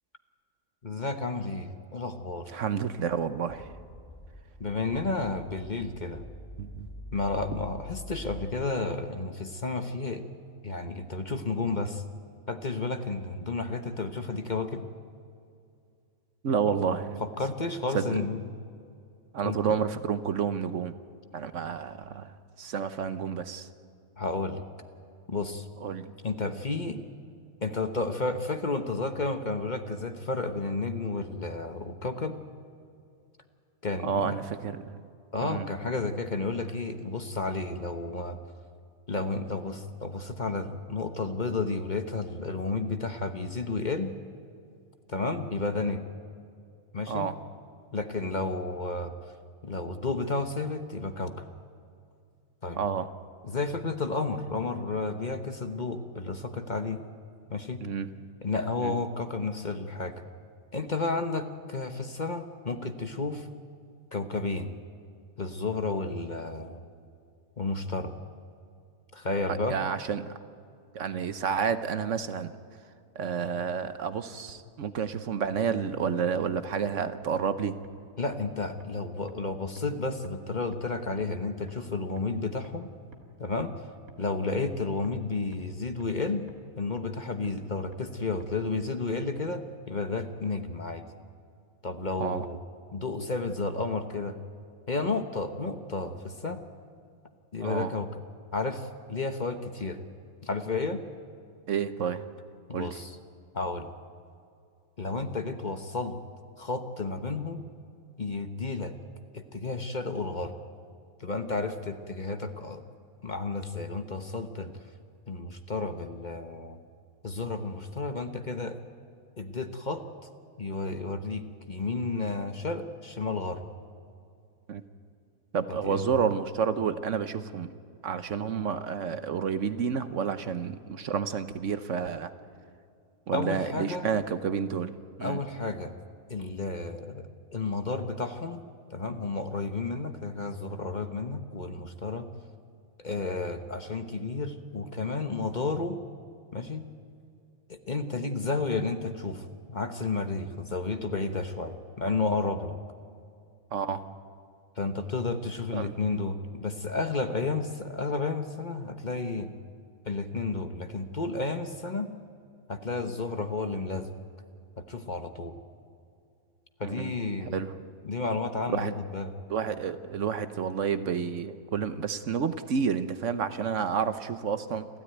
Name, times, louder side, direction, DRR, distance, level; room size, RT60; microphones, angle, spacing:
voice 1, 0.8-2.5 4.6-6.2 7.1-10.2 10.6-12.0 12.5-14.9 16.6-16.9 17.2-18.4 19.4-19.8 24.2-24.6 25.3-25.7 26.2-27.0 27.6-32.4 33.8-34.4 35.3-38.4 39.1-44.1 45.1-46.0 46.9-47.3 47.9-49.1 49.6-51.4 52.6-52.8 53.4-57.0 57.5-57.8 58.4-60.1 60.7-63.5 64.1-64.7 65.4-66.8 67.6-68.1 69.1-69.8 78.2-82.9 83.4-83.8 84.2-86.4 86.8-91.0 91.8-92.6 92.9-94.4 94.9-96.6 97.5-98.2 98.5-100.0 100.4-101.0 102.7-103.2 103.5-103.9 105.0-106.2 106.6-107.7 108.2-108.9 109.3-110.5 111.2-112.8 113.2-114.7 115.3-116.8 117.2-118.8 119.4-120.0 120.6-123.6 125.7-126.0 133.3-134.1 135.2-135.9 136.3-137.3 137.5-138.6 138.9-142.3 143.0-146.0 146.5-146.9 147.7-152.8 154.8-159.5 160.0-162.1 162.7-164.1 164.8-165.6 166.8-167.7 168.0-169.3, left 3 dB, 35° left, 8 dB, 1.2 m, -32 dB
voice 2, 2.5-3.7 6.6-6.9 16.4-17.2 17.9-18.2 19.3-20.9 21.3-23.7 25.8-26.1 26.9-27.0 34.0-35.0 35.4-35.7 47.1-47.3 52.8-53.1 57.8-58.1 58.8-58.9 69.5-70.4 70.9-72.5 73.1-77.8 92.2-92.5 97.6-97.9 101.7-102.4 102.7-103.0 124.7-124.8 125.5-127.7 128.0-132.3 133.3-134.9 135.2-135.4 153.7-154.1 155.7-155.9 166.8-167.1 167.4-167.7 168.7-168.9 169.5-174.9, right 7 dB, 65° right, 11 dB, 1.2 m, -30 dB
sound 1, 3.5-8.5, equal, 15° left, 3.4 m, -45 dB
sound 2, 74.5-74.6 75.0-75.1 75.4-75.5 75.9-76.0 76.4-76.5 76.9-77.0 77.4-77.5 77.8-77.9 78.3-78.4 78.8-78.9 79.3-79.4 79.8-79.9 80.2-80.3 80.7-80.8 81.2-81.3 81.7-81.8 82.2-82.3 82.6-82.7 83.1-83.2 83.6-83.7 84.1-84.2 84.6-84.7 85.0-85.1 85.5-85.6 86.0-86.1 86.5-86.6 87.0-87.1 87.4-87.5 87.9-88.0 88.4-88.5 88.9-89.0 89.4-89.5, right 2 dB, 90° right, 2.6 m, -49 dB
29.0 x 13.5 x 9.2 m, 2.4 s
omnidirectional pair, 1.4 m